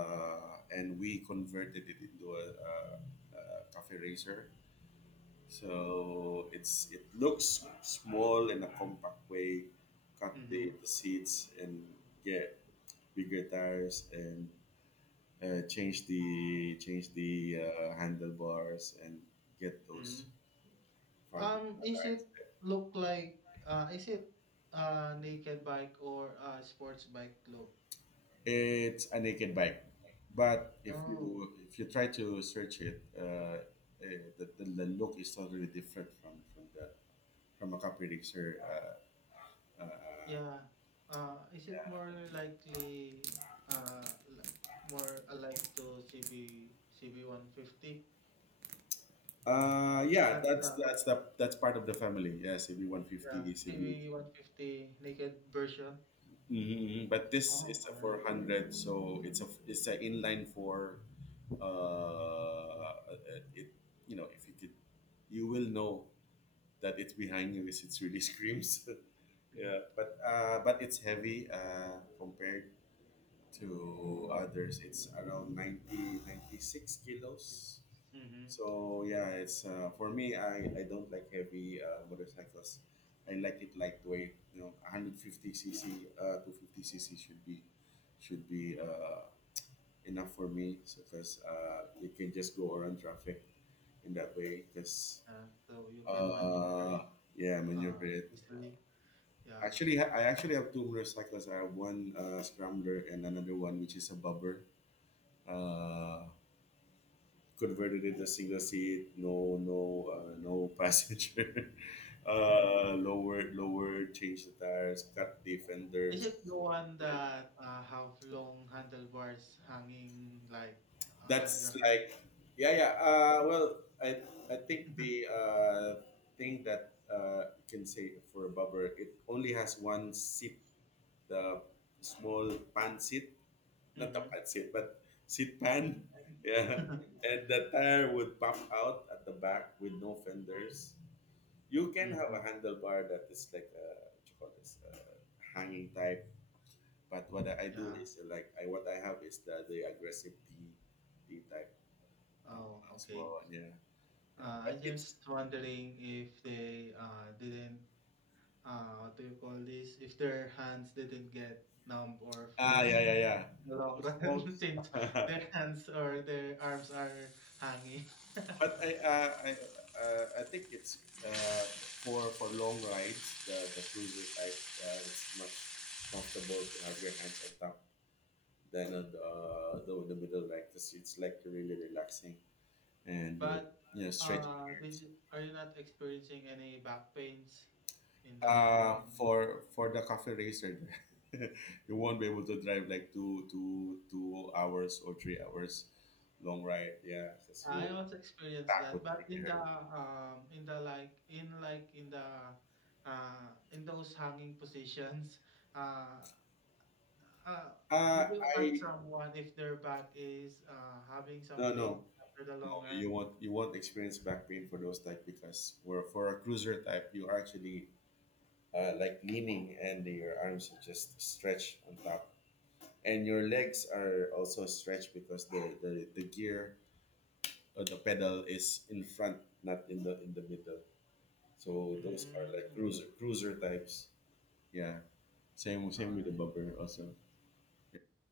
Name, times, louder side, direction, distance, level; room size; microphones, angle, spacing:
voice 1, 0.0-4.5 5.5-9.7 10.2-11.9 12.2-12.5 13.2-14.5 15.4-19.2 19.6-20.2 21.3-21.5 21.9-22.1 28.5-29.8 30.3-33.7 34.0-36.9 37.6-39.0 39.3-39.5 39.8-40.3 41.7-42.0 43.4-43.6 44.7-44.9 48.9-49.0 49.5-53.9 56.5-63.7 64.1-64.3 64.6-64.7 65.3-66.0 66.8-69.0 69.6-72.7 73.5-77.8 78.6-82.8 83.3-87.6 88.2-89.3 90.0-93.4 94.0-95.2 96.1-97.0 97.4-98.2 99.6-104.6 105.5-106.3 107.6-116.2 117.1-117.2 121.2-122.2 122.6-126.1 126.4-130.5 131.3-131.6 132.0-133.3 134.0-135.0 135.3-136.0 136.4-136.8 137.2-140.9 141.7-144.1 144.4-144.5 144.8-146.2 147.1-150.7 151.3-151.7 152.5-152.6 153.1-153.8 154.6-154.9 162.6-163.5 164.3-164.4 164.9-165.3 168.6-171.0 171.2-171.8 172.0-175.7 176.1-177.3 177.6-177.8 178.7-182.4 183.1-183.6 184.0-184.4 184.7-184.8 188.4-191.0 191.3-195.8 196.4-197.9 198.7-199.0 199.4-199.5 207.9-208.8 211.6-212.0 212.6-217.8 218.7-222.3 222.8-226.7 227.4-230.8 231.7-234.0 234.7-235.0 235.6-237.1, left 3 dB, 35° left, 0.5 m, -38 dB
voice 2, 10.3-10.7 12.0-12.1 14.5-14.6 19.9-20.3 20.7-20.8 21.4-22.2 22.6-23.3 23.6-24.2 24.7-27.7 30.9-31.4 40.3-40.7 41.1-44.4 44.8-48.0 49.9-50.9 53.2-56.0 57.5-58.2 69.6-69.7 78.1-78.5 79.0-79.1 86.9-87.0 95.3-97.0 97.7-98.7 99.0-99.8 116.1-120.7 121.2-121.9 125.0-125.1 133.9-134.3 136.1-136.5 136.7-137.2 138.5-138.7 142.0-142.4 147.7-148.0 149.9-150.0 152.4-153.3 154.4-157.8 158.4-161.6 161.8-162.9 163.6-168.0 168.3-168.6 183.4-183.6 184.2-187.7 188.2-188.9 190.8-190.9 197.6-202.5 203.0-206.3 207.2-207.8 208.1-212.0 212.4-213.1 231.9-232.8 236.0-236.4, right 1 dB, 80° right, 1.8 m, -44 dB
Combination Lock Sounds, 42.2-46.5 48.1-48.2 48.4-50.5 50.7-51.3 51.8-52.2, right 11 dB, 55° right, 0.8 m, -46 dB
sound 1, 166.6-177.5, left 1 dB, 5° left, 0.9 m, -48 dB
12.5 x 4.7 x 2.7 m
head